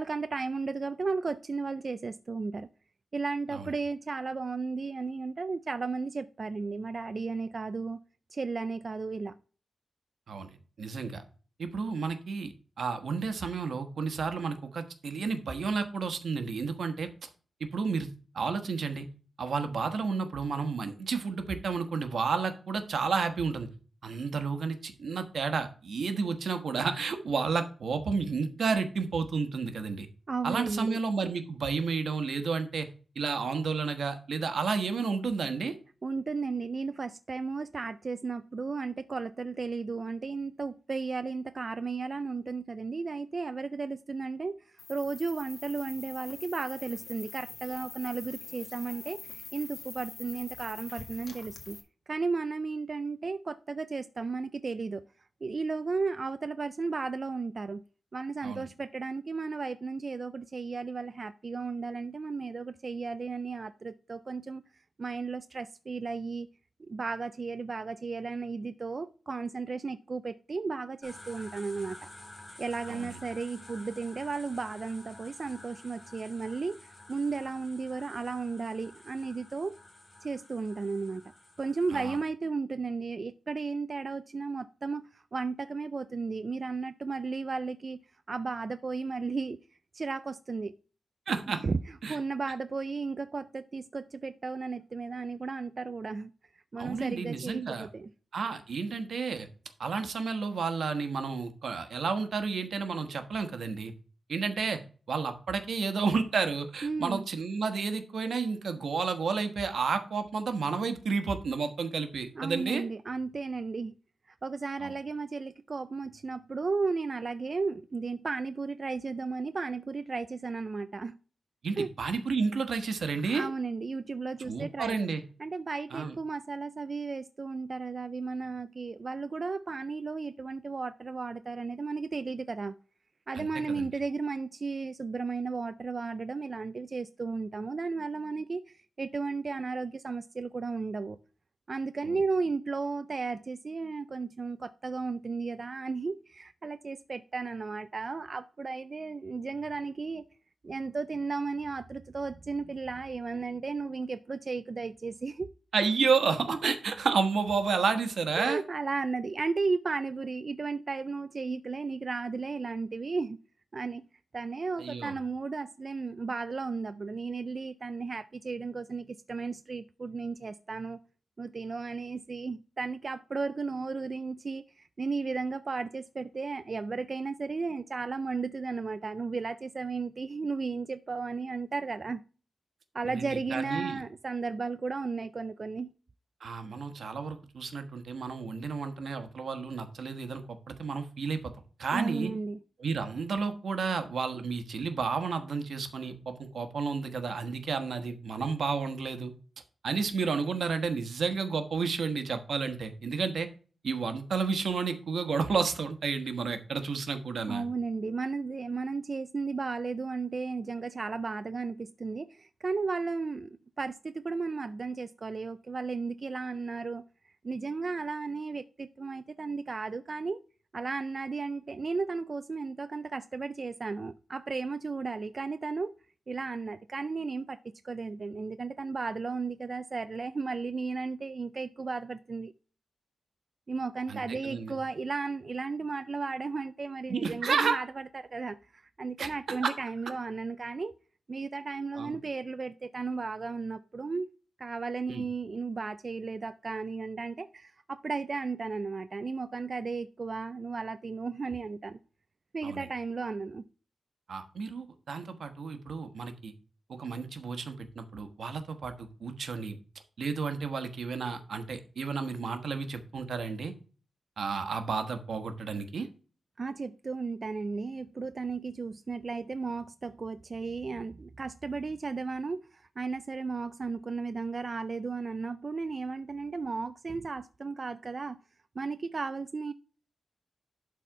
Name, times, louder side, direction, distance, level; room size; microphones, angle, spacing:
voice 1, 0.0-2.7 3.1-8.0 8.3-9.3 30.3-31.0 36.0-51.8 52.1-55.0 55.4-57.8 58.1-64.6 65.0-66.5 66.8-72.1 72.6-79.8 80.2-81.2 81.6-88.0 88.3-89.6 89.9-90.7 91.5-91.8 92.1-96.3 96.7-98.1 106.8-107.3 112.4-113.9 114.3-121.2 121.8-121.9 123.3-125.0 125.4-132.7 133.3-141.2 141.7-150.3 150.6-155.5 156.5-156.7 158.4-163.4 163.7-164.1 164.3-171.0 171.4-182.2 182.9-185.9 191.9-192.6 207.5-217.0 217.4-220.4 220.7-225.9 226.3-232.5 233.7-240.9 241.3-244.3 244.6-252.0 252.5-253.6 266.6-278.4 278.8-279.7, right 4 dB, 40° right, 0.3 m, -34 dB
voice 2, 10.3-11.2 11.6-17.1 17.6-18.1 18.3-19.1 19.4-23.7 24.0-30.1 30.4-32.9 33.1-35.7 58.4-58.7 72.9-73.2 81.9-82.2 91.3-91.6 92.0-92.2 96.8-97.9 98.3-99.5 99.8-103.9 104.3-104.8 105.1-112.8 114.8-114.9 121.6-123.5 124.5-125.2 125.9-126.1 133.4-133.9 142.1-142.2 155.7-158.6 164.8-165.2 183.1-184.0 186.4-191.5 191.8-192.3 192.8-199.3 199.8-203.5 203.8-207.6 234.1-234.8 237.1-237.8 239.2-239.7 242.0-242.1 245.1-245.2 252.6-252.9 254.3-256.5 256.9-259.8 260.2-263.7 264.4-266.1, right 5 dB, 75° right, 1.2 m, -31 dB
sound 1, 44.8-51.8, left 5 dB, 70° left, 1.7 m, -45 dB
sound 2, 71.0-82.3, left 2 dB, 20° left, 3.8 m, -51 dB
11.5 x 4.2 x 4.6 m
wide cardioid pair, 170°, 0 cm